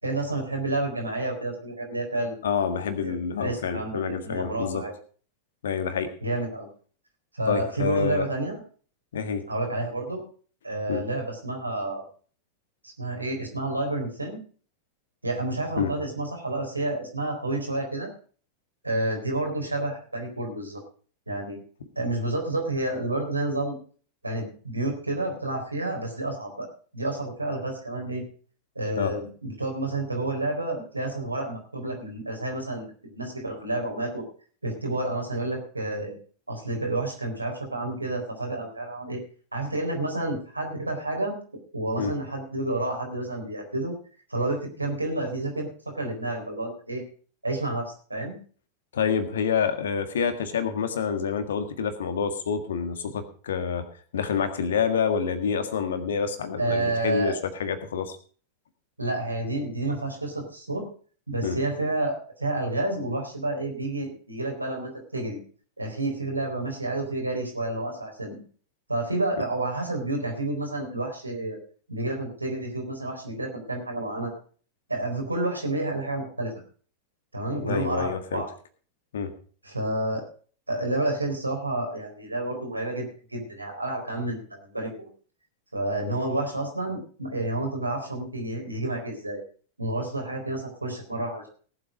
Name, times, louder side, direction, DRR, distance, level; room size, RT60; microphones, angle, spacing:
voice 1, 0.0-2.4 3.0-4.9 6.2-6.7 7.4-8.6 9.5-10.2 10.6-12.0 13.0-14.4 15.2-18.1 18.8-20.8 21.3-21.6 22.0-23.8 24.2-26.7 26.9-28.2 28.8-34.2 34.6-36.2 36.5-39.2 39.5-41.4 41.7-43.9 44.3-47.0 47.4-48.4 56.6-57.4 59.0-60.8 61.3-65.4 65.8-68.4 68.9-71.6 71.9-74.3 74.9-76.6 77.3-78.5 79.6-80.2 80.7-85.1 85.7-89.4 89.8-91.5, right 2 dB, 85° right, 2 dB, 4.1 m, -30 dB
voice 2, 2.4-4.8 5.6-6.1 7.5-8.2 9.1-9.4 10.9-11.0 15.8-15.9 29.0-29.1 42.0-42.1 48.9-53.9 54.1-58.2 61.4-61.6 77.6-78.4 79.1-79.3, left 6 dB, 65° left, 9 dB, 1.7 m, -27 dB
18.0 x 7.9 x 4.9 m, 0.42 s
figure-of-eight pair, 90°, 0 cm